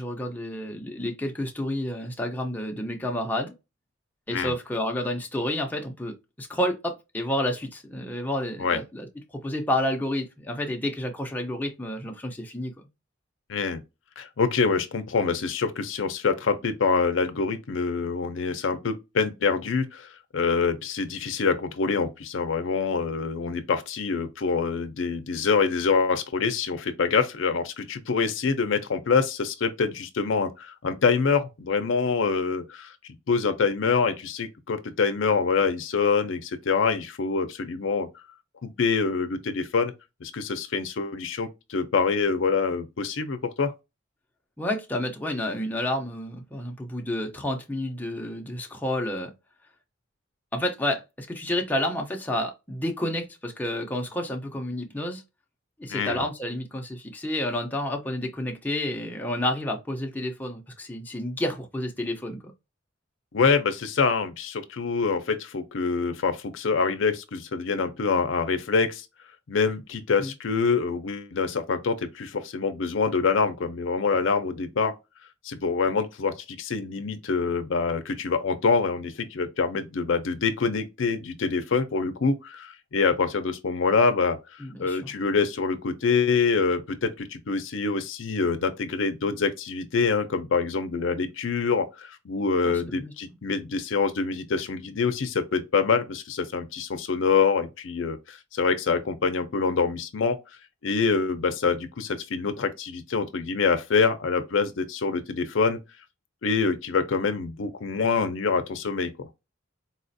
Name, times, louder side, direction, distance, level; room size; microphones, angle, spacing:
voice 1, 0.0-3.5 4.3-9.1 9.3-12.7 44.6-49.3 50.5-55.2 55.8-62.5 70.2-70.3 84.6-85.1 92.6-93.1, left 1 dB, 10° left, 0.6 m, -30 dB
voice 2, 13.5-13.8 14.2-38.1 38.6-39.9 40.2-43.7 55.9-56.2 63.3-69.1 69.5-74.9 75.4-100.4 100.8-105.8 106.4-109.3, left 5 dB, 70° left, 0.5 m, -25 dB
4.1 x 2.4 x 2.6 m
head